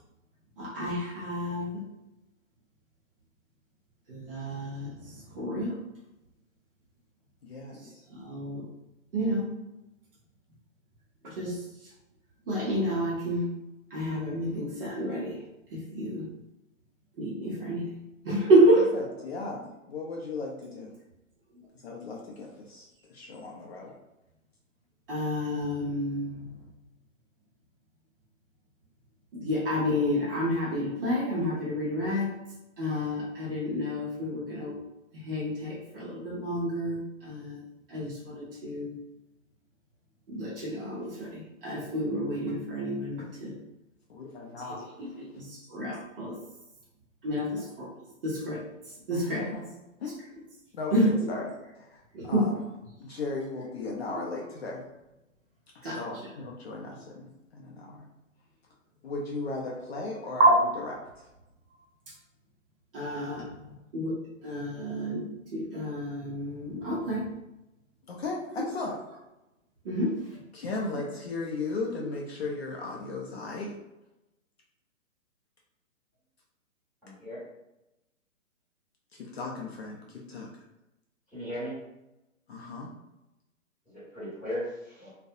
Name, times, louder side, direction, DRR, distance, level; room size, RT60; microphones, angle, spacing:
voice 1, 0.6-1.7 4.1-4.9 5.4-5.7 8.1-8.6 9.1-9.4 11.4-11.5 12.5-13.4 13.9-15.3 15.9-16.2 17.2-18.0 18.2-18.8 25.1-26.4 29.3-32.3 32.8-34.7 35.2-37.0 37.2-37.6 37.9-38.9 40.3-43.5 45.4-45.5 45.7-46.3 47.2-47.5 47.8-47.9 48.2-48.6 49.1-49.4 50.9-51.1 52.1-52.4 55.8-56.0 60.4-60.6 62.9-63.4 63.9-64.1 64.4-65.2 65.5-67.2 69.8-70.1, equal, 45° right, -5 dB, 0.8 m, -28 dB
voice 2, 7.4-8.0 18.7-20.9 21.8-23.9 44.1-45.3 49.1-49.7 50.0-50.1 50.7-51.4 51.8-52.0 52.2-52.6 53.0-54.8 55.8-58.1 59.0-60.9 68.1-68.9 70.5-73.7 79.1-80.5 82.5-82.9, left 3 dB, 50° left, -2 dB, 0.5 m, -36 dB
voice 3, 77.0-77.4 81.3-81.8 83.9-85.1, equal, 5° right, -14 dB, 1.3 m, -36 dB
2.4 x 2.2 x 2.6 m, 0.94 s
hypercardioid pair, 150°, 41 cm